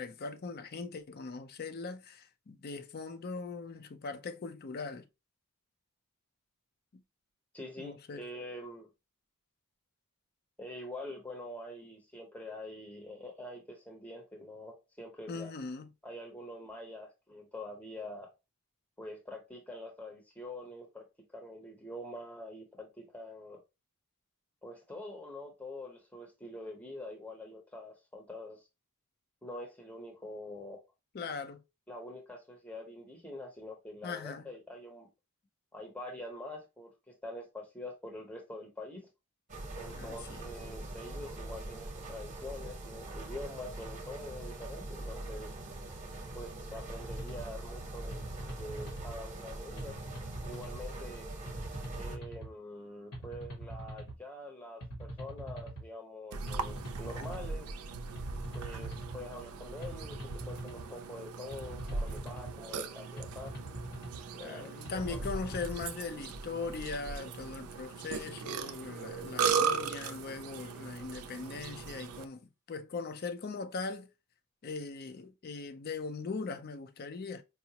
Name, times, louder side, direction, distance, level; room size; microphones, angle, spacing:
voice 1, 0.0-5.0 7.8-8.2 15.3-15.9 31.1-31.6 34.0-34.5 39.9-40.4 64.3-74.1 74.6-77.4, left 4 dB, 45° left, 0.4 m, -40 dB
voice 2, 7.5-8.9 10.6-15.5 16.0-18.3 19.0-21.0 21.3-23.6 24.6-28.7 29.4-30.8 31.9-35.1 35.7-39.1 39.8-45.5 46.3-48.2 48.6-50.0 50.4-51.3 51.9-57.7 58.5-63.5 64.4-65.2, left 1 dB, 5° left, 0.7 m, -45 dB
sound 1, 39.5-52.2, right 2 dB, 35° right, 0.8 m, -43 dB
sound 2, 47.0-47.5 48.1-49.1 49.8-50.8 51.5-52.5 53.1-54.2 54.8-55.8 56.5-57.5 58.2-59.2 59.8-60.9 61.5-62.5 63.2-64.2 64.8-65.9, right 1 dB, 75° left, 1.4 m, -43 dB
Burping eructation, 56.3-72.2, right 5 dB, 75° right, 0.4 m, -38 dB
4.7 x 2.0 x 2.7 m
head